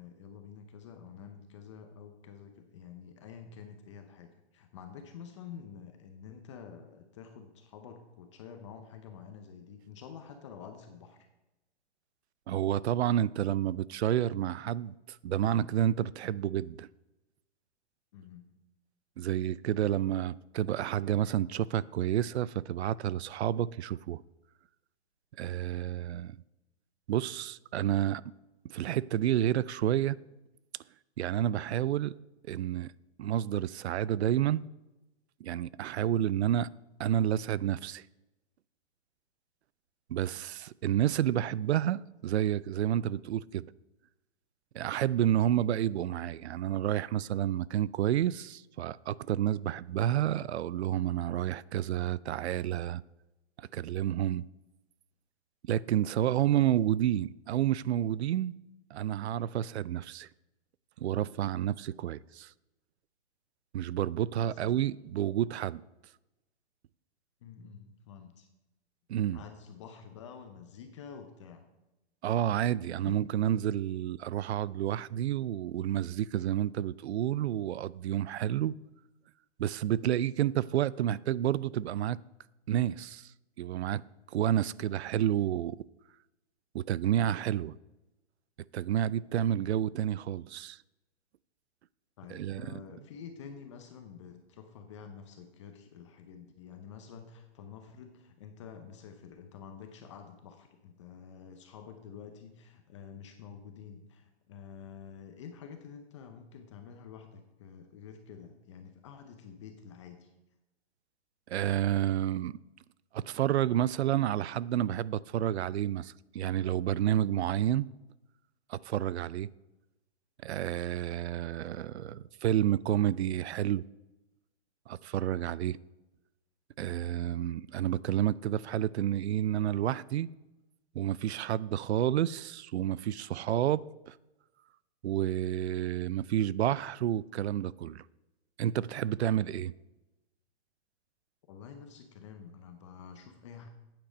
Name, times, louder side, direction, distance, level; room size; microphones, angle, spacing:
voice 1, 0.0-11.3 18.1-18.5 64.5-64.9 67.4-68.5 69.3-71.6 73.0-73.2 92.2-110.3 141.5-143.7, left 7 dB, 25° left, 0.6 m, -48 dB
voice 2, 12.5-16.9 19.2-24.2 25.4-26.4 27.1-28.2 28.7-30.2 31.2-32.1 32.5-32.9 33.2-34.6 35.4-36.7 37.0-38.0 40.1-43.7 44.7-53.0 53.6-54.5 55.6-58.5 58.9-60.3 61.0-62.5 63.7-65.8 69.1-69.4 72.2-78.7 79.6-82.2 82.7-83.3 83.6-84.0 84.3-85.8 86.7-87.8 88.7-90.8 92.3-92.8 111.5-112.6 113.1-117.9 118.7-119.5 120.4-123.9 124.9-125.8 126.8-130.3 130.9-134.2 135.0-138.0 138.6-139.7, right 11 dB, 70° right, 0.5 m, -30 dB
8.9 x 8.5 x 5.0 m
hypercardioid pair, 160°, 34 cm